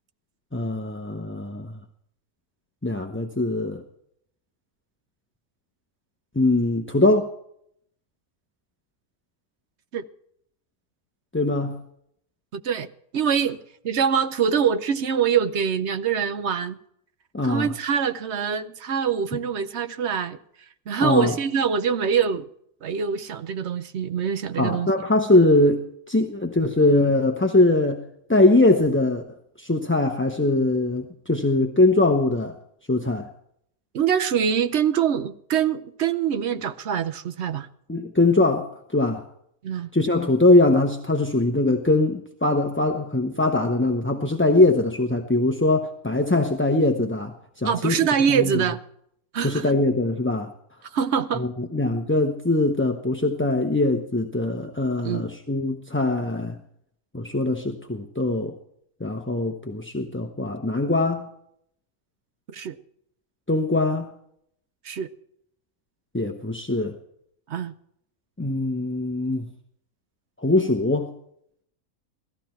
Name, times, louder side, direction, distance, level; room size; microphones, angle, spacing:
voice 1, 0.5-1.7 2.8-3.8 6.4-7.3 11.3-11.8 17.3-17.7 21.0-21.3 24.6-28.0 28.3-29.2 29.6-32.5 32.9-33.3 37.9-39.2 39.9-48.0 48.4-48.6 49.4-50.5 51.4-56.6 57.1-58.5 59.0-61.3 63.5-64.1 66.1-66.9 68.4-69.4 70.4-71.1, left 2 dB, 10° left, 0.6 m, -22 dB
voice 2, 12.5-16.8 17.4-20.4 20.9-22.5 22.8-24.9 33.9-37.7 39.6-39.9 47.6-48.8 49.3-49.7 50.9-51.5 55.0-55.3 62.5-62.8 64.8-65.1 67.5-67.7, right 7 dB, 55° right, 0.9 m, -24 dB
17.0 x 14.0 x 4.5 m
omnidirectional pair, 1.5 m